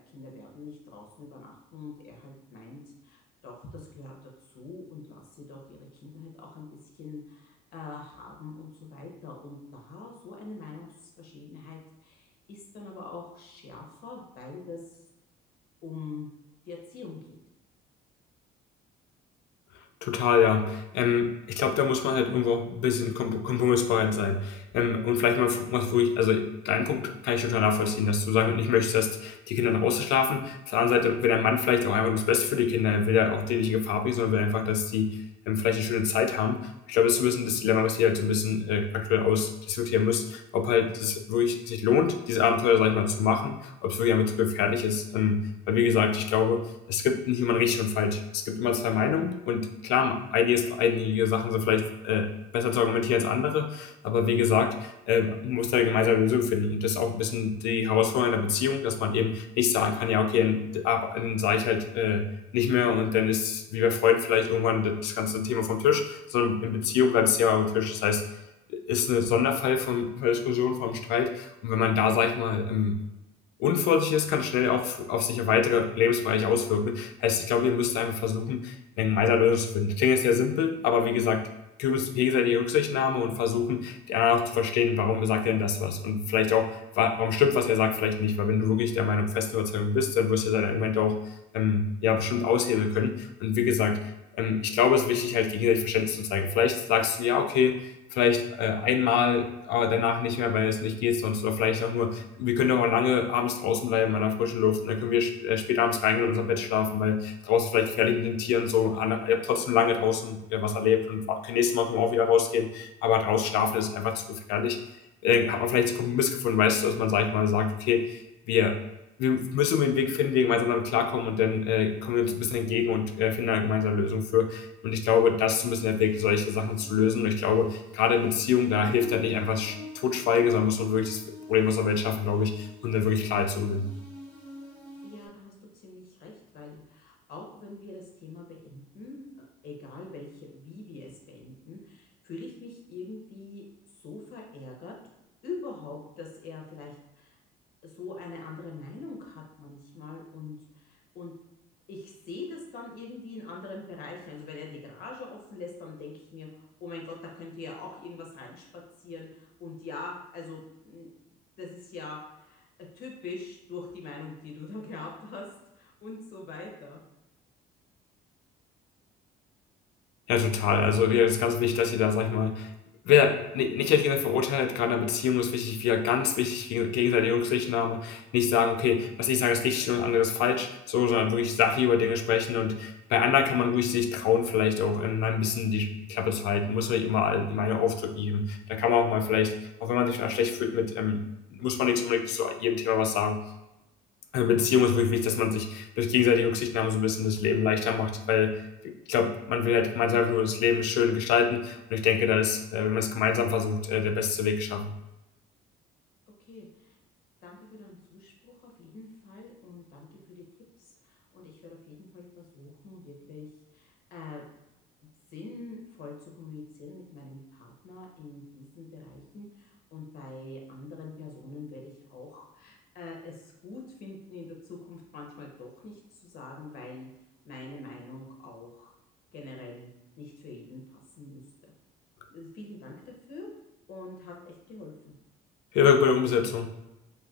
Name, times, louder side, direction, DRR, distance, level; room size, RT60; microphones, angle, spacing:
voice 1, 0.0-6.7 6.9-15.0 15.8-16.3 16.7-17.4 135.0-143.6 143.9-145.0 145.4-147.4 147.8-151.3 151.9-161.1 161.6-162.7 162.9-165.5 165.7-167.0 206.5-207.0 207.4-210.4 210.8-213.5 213.7-214.4 215.3-227.1 227.4-228.9 229.3-229.9 230.2-231.4 232.3-233.5 233.9-235.1, left 3 dB, 60° left, 0 dB, 0.9 m, -44 dB
voice 2, 20.0-45.4 45.7-46.6 46.9-52.3 52.5-62.2 62.5-68.2 68.7-73.0 73.6-81.4 81.8-114.8 115.2-118.2 118.5-118.8 119.2-131.2 131.5-133.9 170.3-172.7 173.1-189.5 189.8-191.2 191.5-193.4 194.3-198.5 198.8-204.9 235.7-236.7, left 7 dB, 85° left, 7 dB, 0.4 m, -25 dB
sound 1, 125.9-135.3, left 2 dB, 10° left, 0.8 m, -47 dB
3.2 x 2.7 x 2.4 m, 0.93 s
cardioid pair, 110°, 17 cm